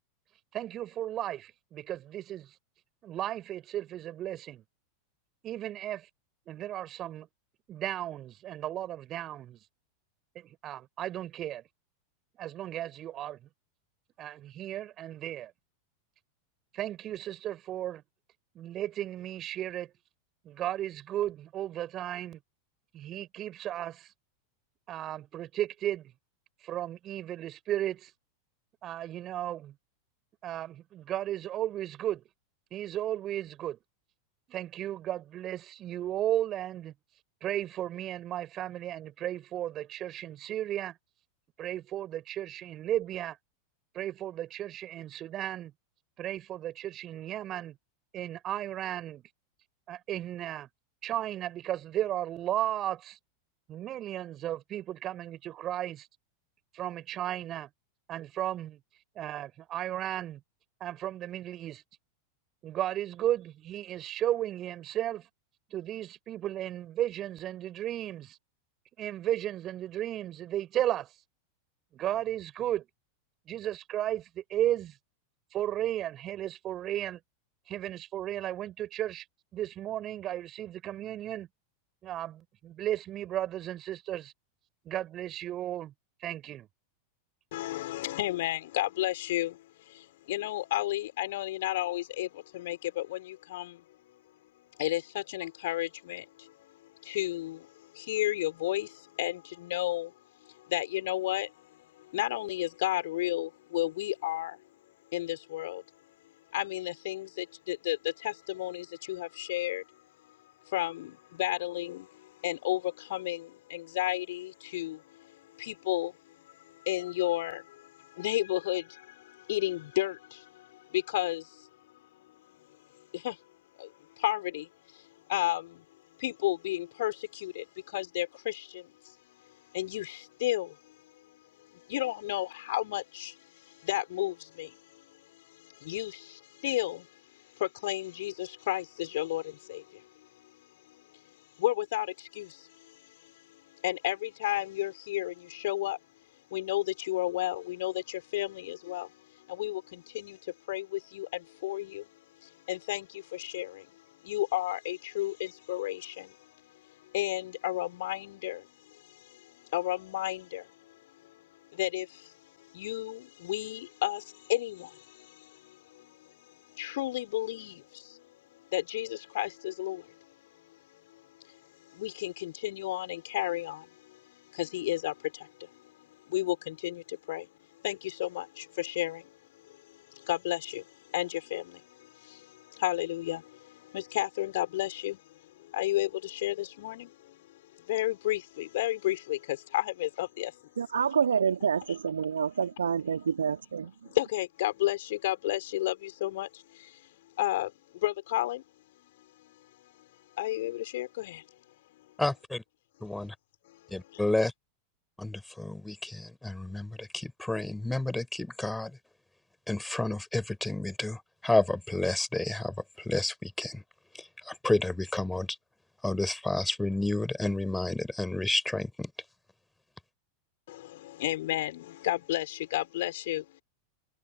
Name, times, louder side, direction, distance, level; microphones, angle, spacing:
voice 1, 0.5-2.5 3.0-4.6 5.4-6.1 6.5-7.3 7.7-9.6 10.3-11.6 12.4-13.5 14.2-15.5 16.7-18.0 18.5-19.9 20.4-22.4 22.9-24.1 24.9-26.1 26.6-28.1 28.8-29.8 30.4-32.2 32.7-33.8 34.5-36.9 37.4-41.0 41.6-43.4 43.9-45.7 46.2-47.8 48.1-49.2 49.9-50.7 51.0-53.2 53.7-56.1 56.7-57.7 58.1-58.8 59.1-60.4 60.8-61.8 62.6-65.3 65.7-68.4 69.0-71.1 71.9-72.9 73.5-75.0 75.5-77.2 77.7-79.3 79.5-81.5 82.0-84.3 84.8-85.9 86.2-86.7, right 12 dB, 30° right, 6.3 m, -34 dB
voice 2, 87.5-93.8 94.8-96.7 97.0-100.1 100.6-104.6 105.1-105.8 106.5-109.8 110.6-116.2 116.4-121.7 122.6-122.7 122.9-123.5 123.8-125.0 125.3-125.8 126.2-129.1 129.7-131.1 131.7-133.4 133.7-137.1 137.5-140.3 140.9-141.2 141.6-143.3 143.7-146.0 146.5-149.1 149.5-152.1 152.4-161.3 161.7-168.3 168.5-170.3 171.1-171.6 171.8-177.5 177.8-187.4 187.7-190.6 190.9-191.1 194.0-197.0 197.4-198.6 199.4-199.5 200.3-201.4 203.7-204.2 220.7-223.6, left 15 dB, 55° left, 6.6 m, -33 dB
voice 3, 190.8-193.9, right 7 dB, 70° right, 3.2 m, -27 dB
voice 4, 202.2-202.6 203.0-203.3 203.9-204.5 205.2-209.0 209.7-213.8 214.1-215.6 216.0-219.1, left 2 dB, 5° left, 6.7 m, -30 dB
figure-of-eight pair, 90°, 0 cm